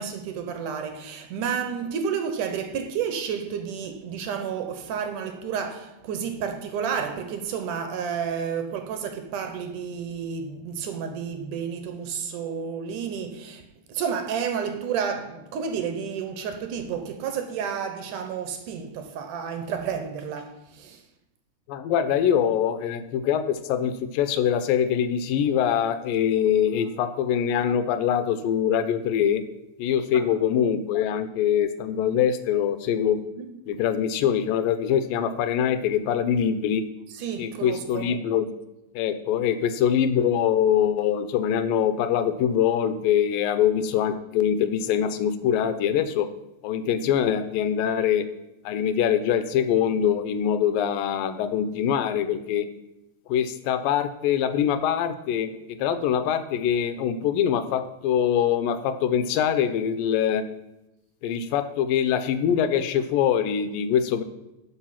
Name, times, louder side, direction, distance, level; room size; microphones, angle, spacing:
voice 1, 0.0-13.6 13.9-21.0 30.1-30.3 33.4-33.6 37.1-38.1, right 7 dB, 75° right, 2.2 m, -31 dB
voice 2, 21.7-29.4 29.8-33.2 33.7-36.8 37.4-38.5 38.9-46.3 46.6-48.3 48.7-52.7 53.3-60.4 61.2-64.2, left 9 dB, 80° left, 2.3 m, -23 dB
11.5 x 5.4 x 5.7 m
omnidirectional pair, 4.0 m